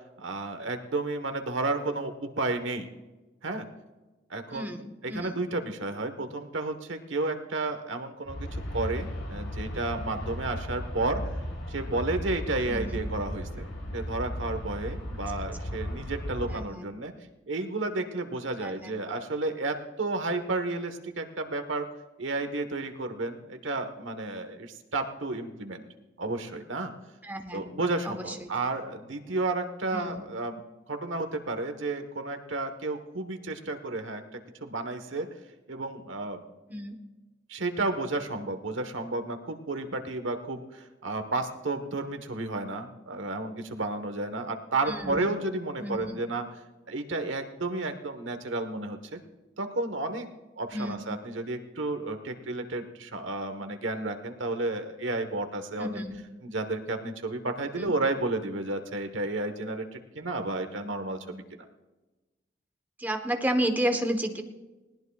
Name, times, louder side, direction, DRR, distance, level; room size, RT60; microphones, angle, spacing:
voice 1, 0.2-2.9 3.4-3.7 4.3-11.2 11.7-17.1 17.5-21.9 22.2-25.8 26.2-26.9 27.5-35.3 35.7-36.4 37.5-46.5 46.9-49.2 49.6-50.3 50.6-56.0 56.4-61.4, right 2 dB, 85° right, 7 dB, 1.3 m, -32 dB
voice 2, 4.5-5.4 12.7-13.0 16.5-16.9 18.6-18.9 27.2-27.7 28.0-28.5 29.9-30.2 36.7-36.9 44.9-45.4 45.8-46.1 50.7-51.0 55.8-56.2 57.8-57.9 63.0-64.4, right 1 dB, 10° right, 5 dB, 1.1 m, -32 dB
Aircraft, 8.3-16.6, equal, 75° left, 3.4 m, -35 dB
20.0 x 18.0 x 2.4 m, 1.2 s
head